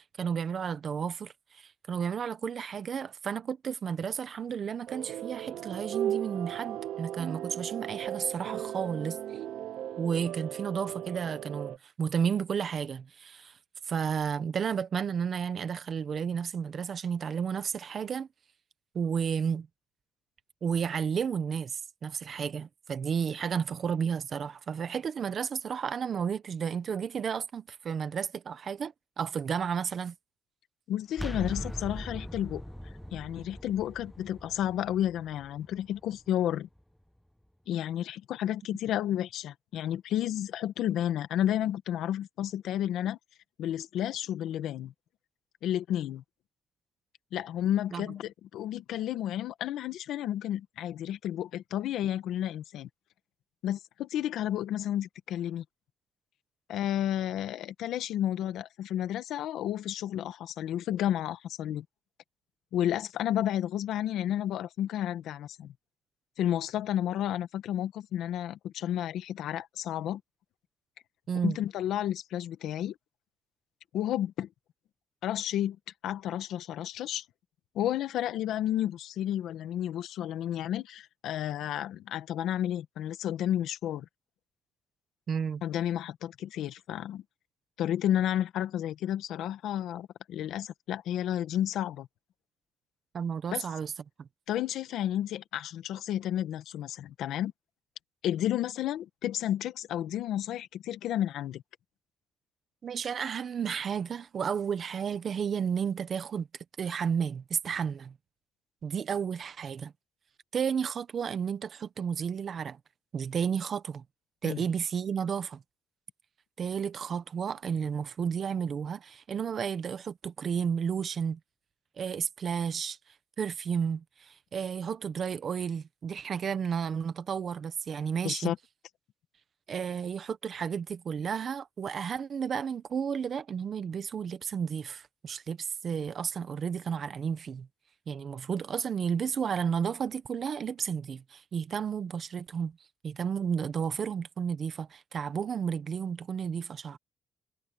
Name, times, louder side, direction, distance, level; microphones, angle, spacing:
voice 1, 0.0-9.2 10.0-13.5 13.9-18.3 18.9-19.7 20.6-30.1 47.9-48.0 71.3-71.6 85.3-85.6 93.1-93.9 94.2-94.3 102.8-106.5 106.8-108.1 108.8-109.9 110.5-112.8 113.1-114.0 114.4-115.6 116.6-121.4 122.0-123.0 123.4-128.5 129.7-137.7 138.1-142.8 143.0-147.0, right 7 dB, 55° right, 1.4 m, -32 dB
sound 1, 4.9-11.8, right 11 dB, 80° right, 0.7 m, -36 dB
voice 2, 30.9-32.6 33.1-36.7 37.7-43.2 43.6-44.9 45.6-46.2 47.3-52.9 53.6-55.6 56.7-61.8 62.7-65.7 66.4-70.2 71.4-72.9 73.9-74.5 75.2-75.8 76.0-77.2 77.7-84.1 85.6-87.2 87.8-92.1 93.5-93.6 94.5-97.5 98.2-101.6 114.4-114.6 128.2-128.6, left 11 dB, 80° left, 1.5 m, -31 dB
sound 2, 31.1-36.8, equal, 5° left, 1.2 m, -41 dB
cardioid pair, 90°, 0 cm